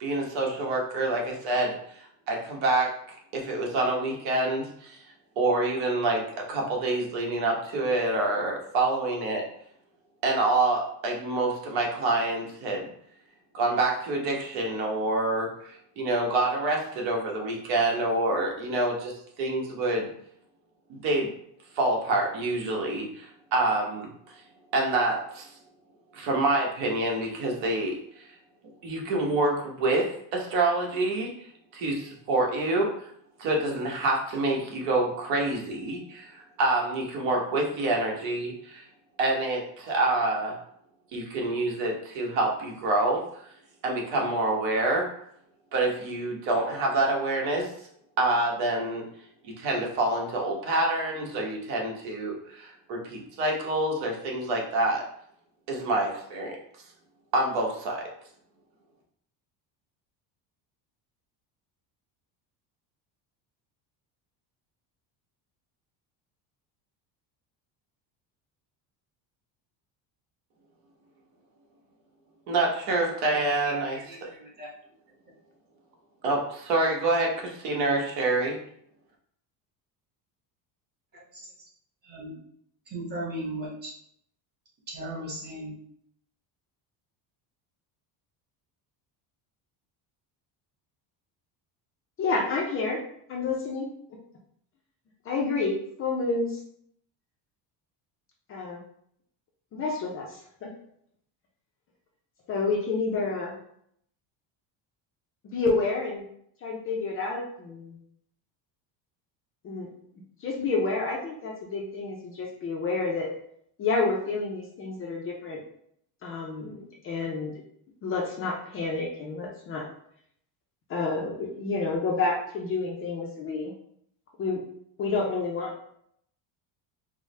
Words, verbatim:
being a social worker, like I said, I'd come back if it was on a weekend or even like a couple days leading up to it or following it, and all, like most of my clients had gone back to addiction or, you know, got arrested over the weekend, or, you know, just things would, they'd fall apart usually. Um, and that's, from my opinion, because they, you can work with astrology to support you, so it doesn't have to make you go crazy. Um, you can work with the energy, and it, uh, you can use it to help you grow and become more aware. But if you don't have that awareness, uh, then you tend to fall into old patterns, or you tend to repeat cycles or things like that, is my experience on both sides. Not sure if Diane, I said. Oh, sorry, go ahead, Christina or Sherry. Um, confirming what Tara was saying. Yeah, I'm here. I'm listening. I agree. Full moons uh, mess with us. So we can either uh, be aware and try to figure it out, and, and just be aware. I think that's a big thing, is to just be aware that, yeah, we're feeling these things that are different, um, and let's not panic, and let's not, uh, you know, go back to doing things we we we don't really want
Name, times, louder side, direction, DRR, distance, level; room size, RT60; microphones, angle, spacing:
voice 1, 0.0-5.0 5.4-9.4 10.2-12.9 13.5-20.1 20.9-21.3 21.7-24.3 24.7-25.5 26.1-28.3 28.8-31.5 31.7-33.1 33.4-38.8 39.2-40.6 41.1-43.2 43.8-45.1 45.7-47.7 48.2-49.1 49.4-55.0 55.7-56.6 57.3-58.1 72.5-74.3 76.2-78.6, right 2 dB, 75° right, 0 dB, 1.1 m, -27 dB
voice 2, 74.0-74.7 81.1-81.7 82.0-82.4 82.9-83.9 84.9-85.7, right 1 dB, 20° right, -3 dB, 0.9 m, -37 dB
voice 3, 92.2-93.0 93.3-93.9 95.3-96.6 98.5-98.8 99.7-100.7 102.5-103.6 105.5-106.2 106.6-108.0 109.6-109.9 110.4-113.3 113.8-115.6 116.2-117.5 118.0-119.9 120.9-123.7 124.4-124.6 125.0-125.7, left 3 dB, 30° left, -1 dB, 0.4 m, -29 dB
4.7 x 2.0 x 3.1 m, 0.68 s
cardioid pair, 170°, 44 cm